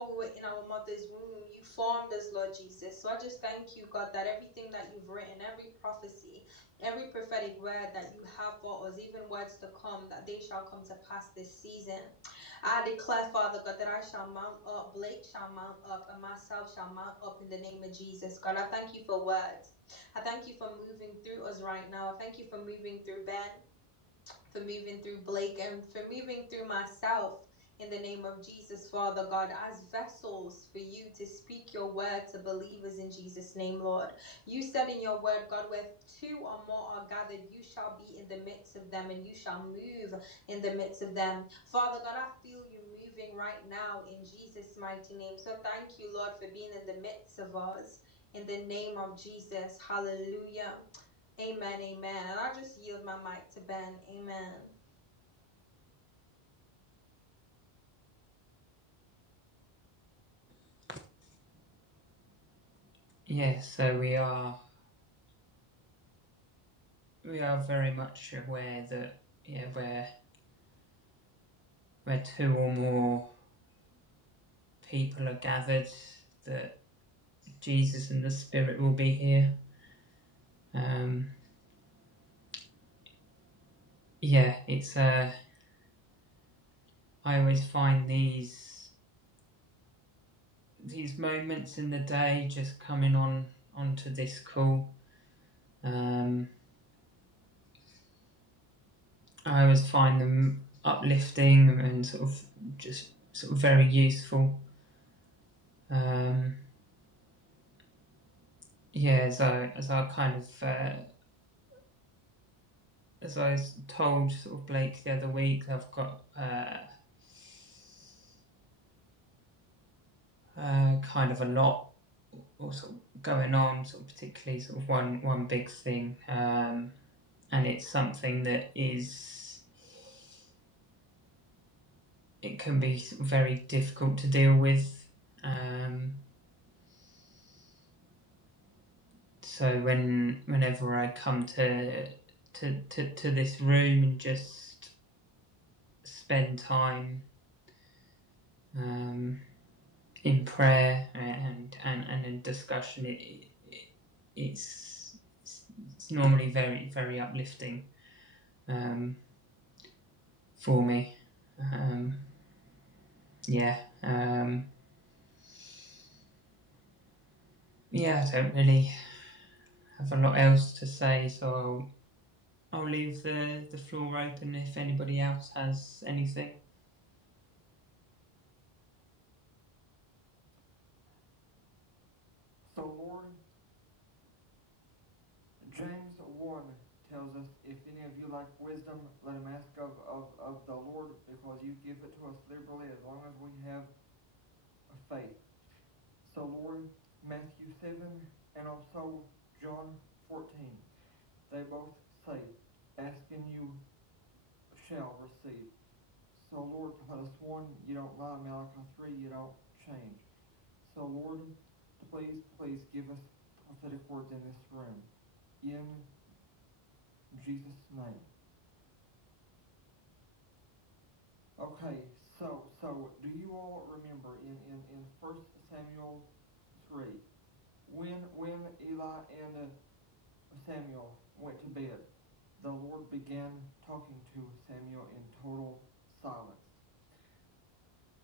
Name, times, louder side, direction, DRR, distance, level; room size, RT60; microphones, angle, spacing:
voice 1, 0.0-19.6 19.9-23.6 24.3-27.3 27.8-51.0 51.4-54.7, left 1 dB, 65° left, -2 dB, 3.4 m, -39 dB
voice 2, 63.3-64.6 67.2-69.1 69.4-70.1 72.1-73.3 74.8-76.7 77.6-79.7 80.7-81.4 82.5-82.6 84.2-85.4 87.2-88.9 90.8-93.5 93.7-94.9 95.8-96.5 97.9-98.0 99.4-103.1 103.3-104.7 105.9-106.6 108.9-111.1 111.7-111.8 113.2-117.0 117.2-118.3 120.5-121.8 122.3-126.9 127.5-130.5 132.4-135.1 135.4-136.2 137.0-137.7 139.4-142.1 142.5-144.9 146.0-147.2 148.7-149.5 150.2-153.4 153.7-153.8 154.4-155.1 155.5-158.4 158.7-159.2 160.6-161.2 161.6-162.3 163.4-164.7 165.4-166.2 167.9-169.6 169.9-171.9 172.7-176.5, right 1 dB, 10° right, 2 dB, 0.9 m, -29 dB
voice 3, 182.6-183.4 185.6-193.9 194.9-195.3 195.7-195.8 196.3-196.9 197.2-198.3 198.5-199.3 199.5-200.0 200.3-201.2 201.5-201.9 202.2-202.5 203.0-203.8 204.7-205.7 206.4-210.2 210.9-211.5 212.1-213.3 213.7-215.0 215.6-216.0 217.3-218.3 221.6-225.4 225.6-226.2 226.8-227.2 227.9-229.7 230.5-232.0 232.6-235.8 236.2-236.5 237.1-237.3, right 1 dB, 30° right, 0 dB, 2.7 m, -45 dB
18.5 x 7.8 x 2.8 m, 0.40 s
omnidirectional pair, 1.0 m